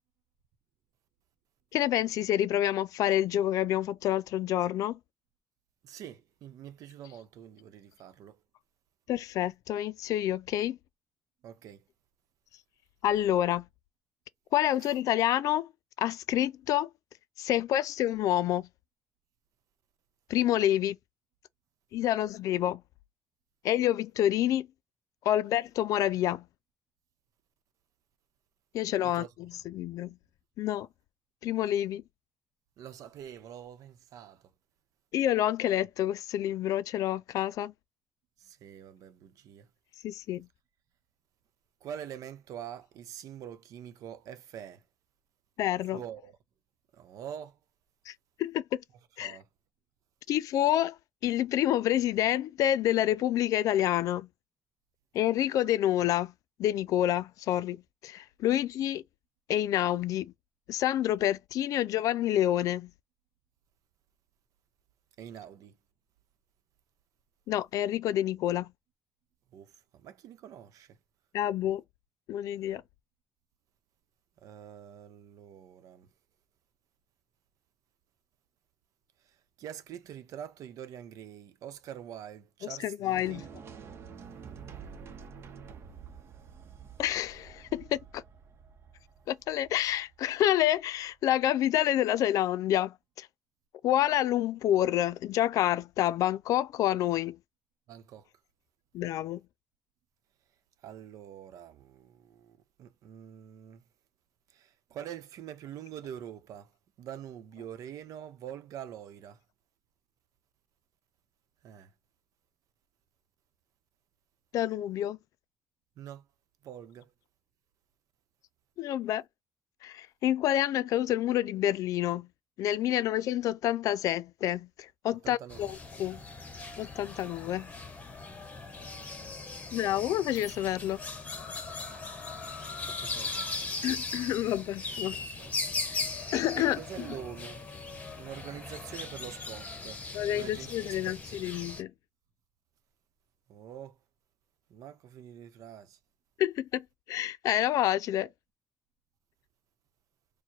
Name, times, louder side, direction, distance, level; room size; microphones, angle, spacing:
voice 1, 1.7-5.0 9.1-10.8 13.0-13.7 14.5-15.7 16.0-16.9 17.4-18.7 20.3-21.0 21.9-22.8 23.6-24.7 25.3-26.4 28.7-30.2 30.6-30.9 31.4-32.0 35.1-37.7 40.0-40.5 45.6-46.0 48.1-48.2 48.4-48.8 49.2-49.4 50.3-51.0 51.2-54.3 55.1-56.3 56.6-59.0 59.5-60.3 60.7-62.9 67.5-68.7 71.3-71.8 72.3-72.8 82.8-83.4 87.0-88.2 89.3-93.3 93.8-97.4 98.9-99.4 114.5-115.2 118.8-119.2 119.8-122.3 122.6-126.2 126.8-127.7 129.7-131.0 133.8-135.2 135.9-136.0 136.3-137.1 140.1-141.9 146.4-148.3, left 12 dB, 75° left, 0.4 m, -28 dB
voice 2, 5.8-8.4 11.4-11.8 14.8-14.9 29.0-29.3 32.8-34.5 38.4-39.7 41.8-44.9 45.9-46.4 46.9-47.6 49.2-49.5 65.2-65.8 69.5-71.0 74.4-76.1 79.2-83.5 97.9-98.3 100.8-103.8 104.5-106.7 107.0-109.4 111.6-111.9 116.0-116.2 116.6-117.1 125.2-125.7 128.7-129.3 132.8-133.8 134.9-135.6 136.1-136.2 136.5-137.6 138.1-140.0 140.3-141.2 143.5-144.0 144.7-146.0, right 9 dB, 75° right, 0.8 m, -45 dB
sound 1, 83.1-91.2, right 6 dB, 45° right, 0.8 m, -49 dB
sound 2, 125.5-141.8, left 3 dB, 25° left, 1.1 m, -39 dB
4.5 x 2.2 x 2.9 m
cardioid pair, 130°, 6 cm